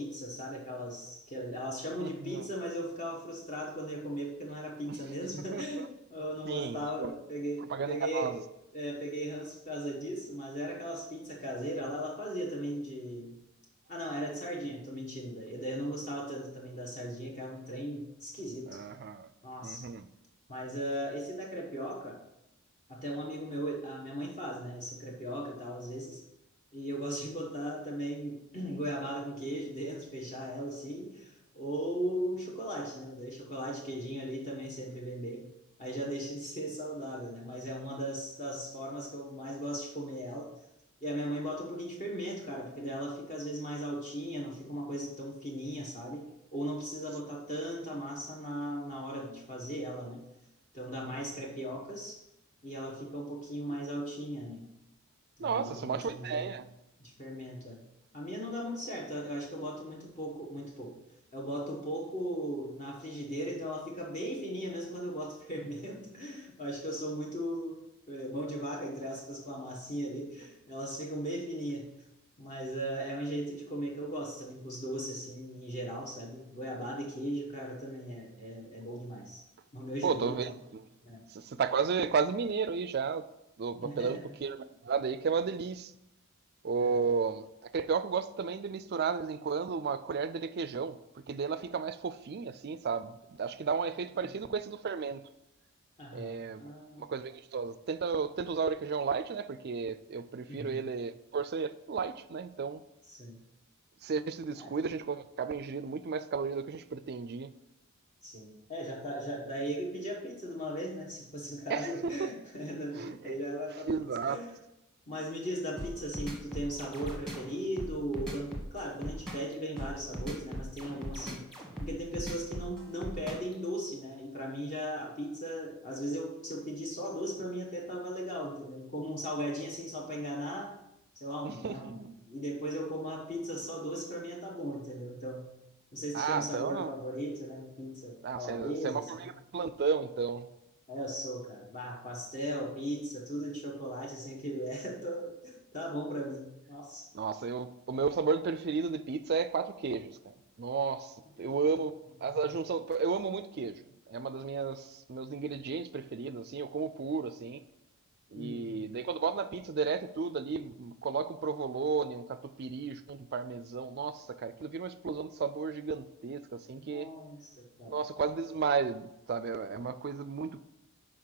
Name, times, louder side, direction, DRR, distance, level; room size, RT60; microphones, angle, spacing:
voice 1, 0.0-8.4 8.7-13.3 13.9-18.8 19.4-19.9 20.5-22.2 22.9-26.2 26.7-35.5 35.8-40.5 41.0-46.3 46.5-50.2 50.7-52.2 52.6-54.7 55.4-56.6 57.0-57.8 58.1-61.0 61.3-67.8 68.1-71.9 72.4-79.4 79.7-80.6 81.0-81.2 83.8-84.3 86.8-87.0 96.0-97.0 100.5-100.9 103.1-103.4 104.6-104.7 108.2-114.5 115.1-121.5 121.8-130.8 131.1-132.0 132.3-135.5 135.9-139.3 140.9-147.1 152.5-152.6 158.3-158.8 166.8-167.9, equal, 35° left, -2 dB, 1.3 m, -38 dB
voice 2, 2.0-2.5 4.9-5.0 5.5-5.9 6.4-7.1 7.7-8.4 18.7-19.3 19.6-20.1 53.7-53.8 55.4-56.7 80.0-80.9 81.3-83.2 83.6-85.9 86.6-95.2 96.1-96.6 97.0-102.8 104.0-107.5 111.7-112.3 113.0-113.3 113.9-114.4 131.4-132.1 136.1-136.9 138.2-140.5 147.1-151.9 152.2-157.6 158.3-167.1 167.9-170.6, right 5 dB, 45° right, 14 dB, 0.4 m, -33 dB
sound 1, 115.8-123.5, equal, ahead, 1.3 m, -39 dB
5.9 x 4.9 x 6.5 m, 0.85 s
head